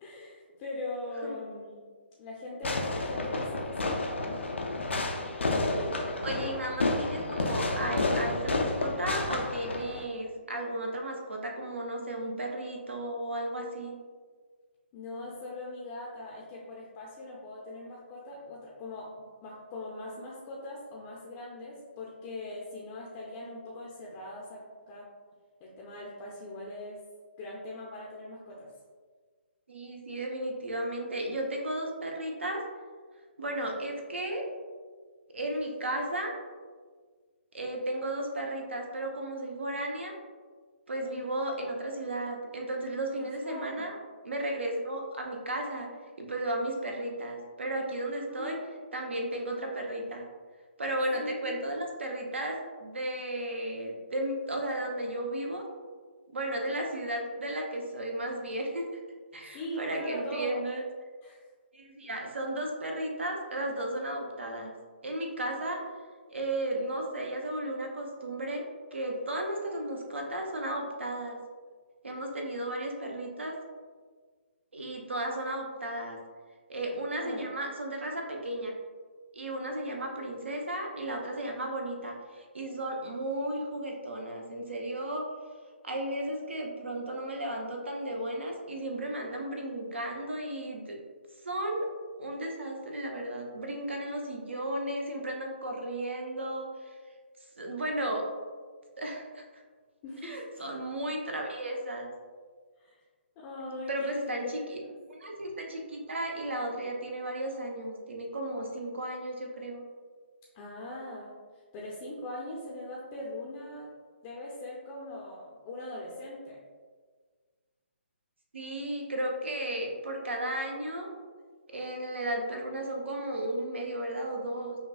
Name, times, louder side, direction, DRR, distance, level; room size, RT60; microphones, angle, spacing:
voice 1, 0.0-1.9 2.2-4.6 5.4-6.3 14.9-25.1 25.6-27.1 27.4-28.7 43.1-43.9 48.3-48.9 51.1-51.7 59.4-60.7 61.2-61.4 77.2-77.8 100.0-100.6 102.8-103.0 103.4-104.2 104.4-105.0 110.5-113.9 114.2-116.6, left 1 dB, 25° left, -4 dB, 0.5 m, -41 dB
Fireworks, 2.6-10.0, left 2 dB, 75° left, 0.5 m, -30 dB
voice 2, 5.7-13.9 29.7-32.6 33.4-34.4 35.3-36.3 37.5-40.1 40.9-44.0 44.2-45.9 46.2-48.6 48.9-50.3 50.8-55.6 56.3-58.9 59.3-60.8 61.7-64.7 65.0-65.8 66.3-68.6 68.9-71.4 72.0-73.5 74.7-76.2 76.7-78.7 79.3-85.2 85.8-91.0 91.4-91.9 92.2-96.9 97.6-98.2 99.0-99.6 100.2-102.1 103.9-104.8 105.1-109.8 118.5-121.1 121.7-124.8, right 1 dB, 75° right, 1 dB, 0.7 m, -34 dB
5.5 x 2.2 x 2.3 m, 1.5 s
figure-of-eight pair, 135°, 6 cm